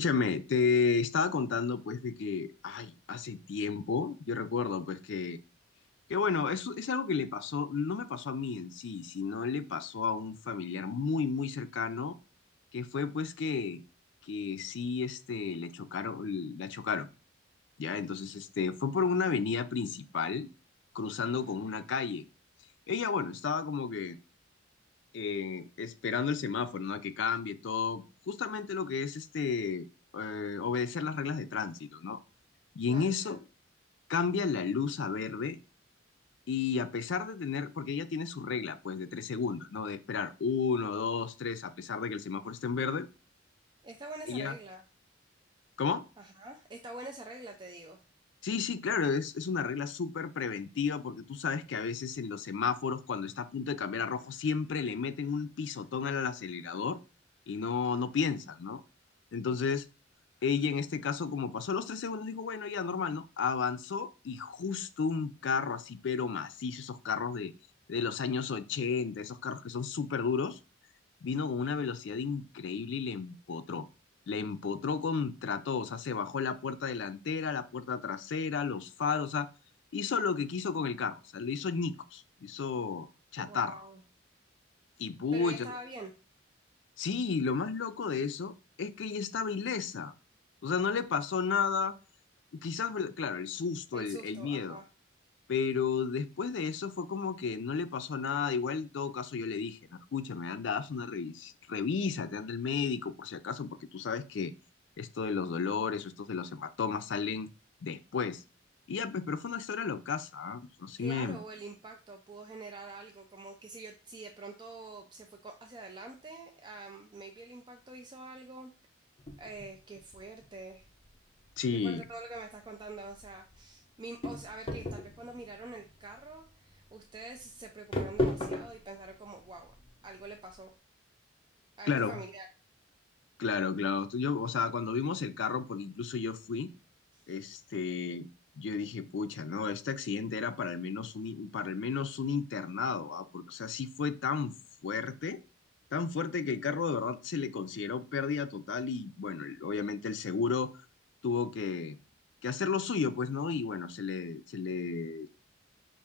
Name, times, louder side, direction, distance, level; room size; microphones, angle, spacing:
voice 1, 0.0-5.4 6.1-12.1 12.7-13.8 14.3-17.1 17.8-20.5 20.9-22.2 22.9-24.2 25.1-29.9 30.1-32.2 32.8-33.4 34.1-35.6 36.5-43.1 44.3-44.5 45.8-46.1 48.4-57.0 57.5-58.8 59.3-59.9 60.4-67.5 67.9-70.6 71.2-73.9 74.3-79.5 79.9-83.1 83.3-83.8 85.0-85.7 87.0-90.1 90.6-91.9 92.6-94.8 95.5-104.5 105.0-107.5 107.8-108.4 108.9-111.4 121.6-122.0 131.9-132.2 133.4-136.7 137.3-138.3 138.6-144.5 144.8-145.4 145.9-150.7 151.2-152.0 152.4-155.3, left 5 dB, 65° left, 0.4 m, -33 dB
voice 2, 32.9-33.4 43.8-44.8 46.2-48.0 83.4-84.0 85.3-86.1 93.9-94.9 111.0-118.7 119.4-120.9 121.7-129.7 130.0-130.7 131.8-132.5 137.1-137.3, right 2 dB, 25° right, 0.4 m, -46 dB
sound 1, 119.2-130.6, left 1 dB, 30° left, 0.8 m, -39 dB
5.5 x 2.6 x 3.6 m
head